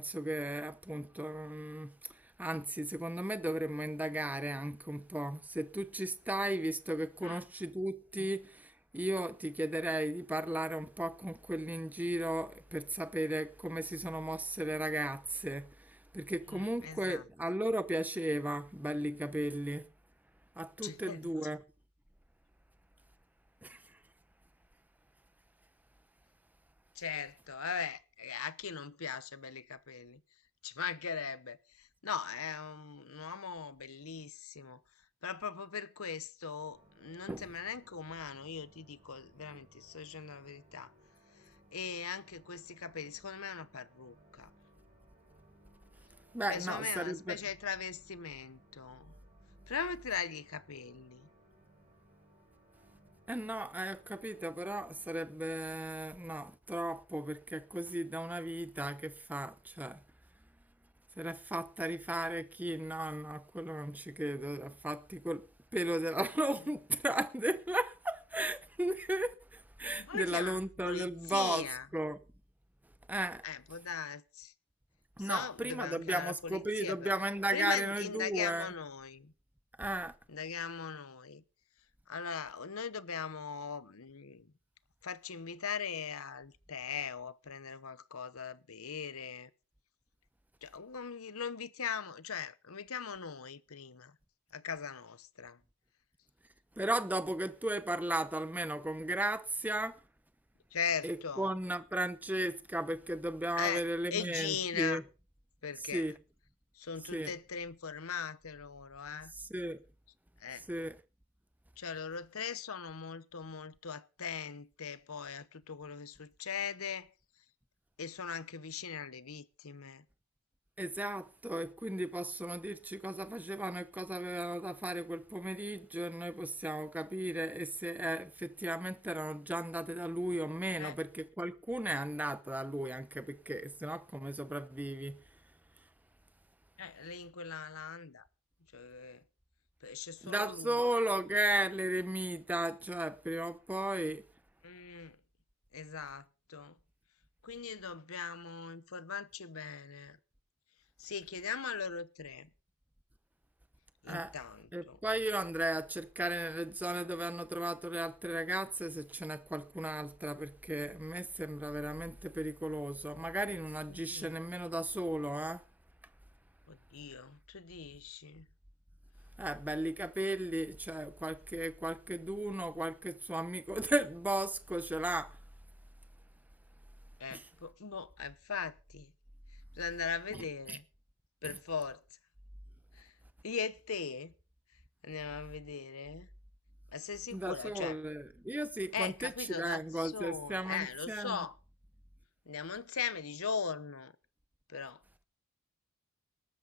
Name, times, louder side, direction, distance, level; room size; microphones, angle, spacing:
voice 1, 0.0-19.9 20.6-21.6 23.6-23.9 37.3-37.4 46.3-47.4 53.3-60.0 61.2-65.5 65.7-71.7 71.9-72.2 73.1-73.4 75.2-78.7 79.8-80.2 96.8-100.0 101.0-105.0 105.8-106.1 107.1-107.3 109.3-109.8 110.7-111.0 120.8-135.2 140.2-144.2 154.1-154.3 154.7-165.6 169.4-175.4 177.3-177.5 180.3-180.4 180.7-180.8 181.4-181.5 187.3-191.4, right 1 dB, 10° right, 0.8 m, -36 dB
voice 2, 16.5-17.2 20.8-21.2 27.0-30.2 30.6-34.8 35.2-40.9 41.7-44.5 46.5-49.1 49.7-51.3 61.8-61.9 69.9-70.6 70.8-71.9 73.4-74.5 75.2-77.1 77.5-79.3 80.3-81.4 82.1-84.5 85.0-89.5 90.6-94.1 94.5-95.6 100.7-101.5 103.6-103.8 104.1-105.0 105.6-106.0 106.7-109.3 110.4-110.6 111.8-117.1 118.0-120.0 130.8-130.9 136.8-138.2 138.7-139.2 139.8-140.8 144.6-145.2 145.7-146.2 146.5-146.8 147.4-150.2 151.0-152.5 154.0-155.0 163.9-164.3 166.7-168.5 177.2-179.1 179.7-180.8 181.4-182.0 182.9-183.1 183.4-184.3 185.0-186.3 186.9-188.0 188.9-191.5 192.5-194.1 194.7-195.0, left 6 dB, 85° left, 1.0 m, -40 dB
sound 1, 36.6-55.1, right 1 dB, 35° right, 8.0 m, -64 dB
19.0 x 13.0 x 4.0 m
head